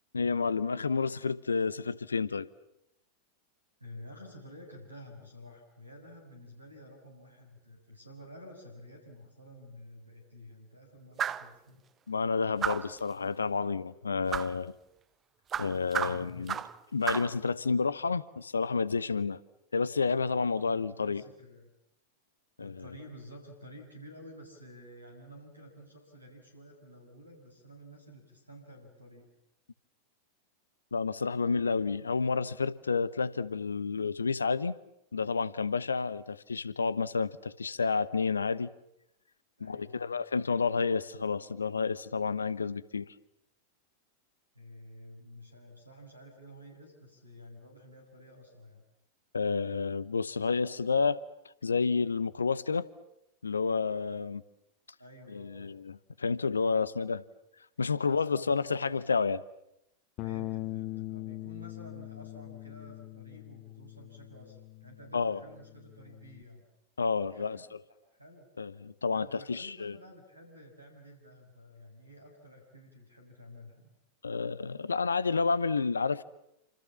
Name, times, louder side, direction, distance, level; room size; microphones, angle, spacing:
voice 1, 0.1-2.5 12.1-14.7 15.6-16.5 16.9-19.4 19.7-21.2 22.6-22.8 30.9-34.7 35.1-38.7 39.6-43.1 49.3-51.2 51.6-52.9 53.4-54.4 55.3-57.2 57.8-59.4 65.1-65.4 67.0-67.6 68.6-69.9 74.2-76.2, left 5 dB, 75° left, 1.0 m, -30 dB
voice 2, 3.8-11.8 15.9-16.6 20.5-21.7 22.6-29.3 39.6-40.1 44.5-48.8 55.0-55.7 58.0-58.8 60.2-66.6 67.2-68.5 69.1-73.9, equal, 85° right, 6.5 m, -51 dB
sound 1, 11.2-11.5 12.6-13.0 14.3-14.6 15.5-16.8 17.1-17.4, right 8 dB, 25° right, 1.0 m, -32 dB
Bass guitar, 60.2-66.4, left 19 dB, 35° left, 1.1 m, -41 dB
28.5 x 27.0 x 7.3 m
figure-of-eight pair, 90°, 0 cm